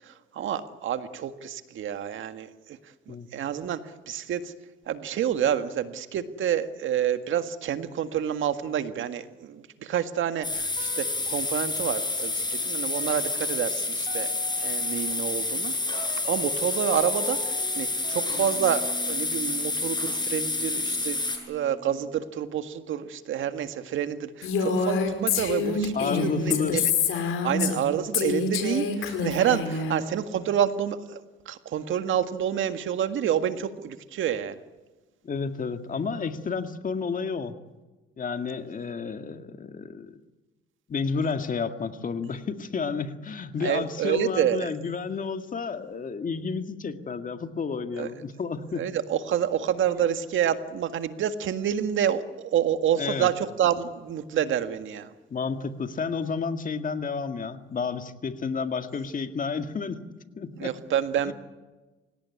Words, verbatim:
Ama abi çok riskli ya. Yani en azından bisiklet ya bir şey oluyor abi. Mesela bisiklette e, biraz kendi kontrolüm altında gibi. Yani birkaç tane işte komponenti var e, bisikletin. Hani onlara dikkat edersin işte e, neyin ne olduğunu. Ama motorda ve arabada hani çok fazla ne bileyim motorudur, frenidir, işte e, gazıdır, turbosudur, işte her neyse frenidir. Çok fazla You're tutmak ve bunu hiçbir şey tuned elinde, with the eli- aynen sounds of arızasıdır elinde değil. D J Hani her an hani senin Kleiner. kontrol altında olma- kontrolün altında olmayan bir şey olabilir ya o beni çok ürkütüyor yani. Evet evet ama ekstrem sporun olayı o. Yani eee, mecburen şey yapmak zorundayız. Yani bir Evet, aksiyon öyle vardır de yani güvenli olsa eee, ilgimizi çekmez ya futbol oynayalım falan. öyle de o kadar o kadar da riske atmak hani biraz kendi elimde o- o- olsa daha Evet çok daha mutlu eder beni ya. mantıklı. Sen o zaman şeyden devam ya. Dağ bisikletinden başka bir şey ikna edemedin. Yok ben ben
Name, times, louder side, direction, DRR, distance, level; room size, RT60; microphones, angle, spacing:
voice 1, 0.1-2.8 3.1-4.5 4.9-14.3 14.6-21.2 21.5-25.9 26.2-26.8 27.4-34.6 43.6-44.7 48.0-48.1 48.8-55.1 60.6-61.3, right 9 dB, 70° right, 9 dB, 1.8 m, -28 dB
sound 1, 10.4-21.4, left 3 dB, 20° left, 7.0 m, -29 dB
sound 2, 10.8-11.5 11.8-22.2, right 1 dB, 45° right, 6.6 m, -45 dB
Female speech woman speaking, 24.4-27.8 28.1-29.9, left 5 dB, 85° left, 5.1 m, -26 dB
voice 2, 25.9-26.9 35.2-37.6 38.2-40.1 40.9-48.9 53.0-53.3 55.3-60.8 61.2-61.3, left 5 dB, 40° left, 8 dB, 2.1 m, -31 dB
28.0 x 17.5 x 9.8 m, 1.2 s
cardioid pair, 95°, 21 cm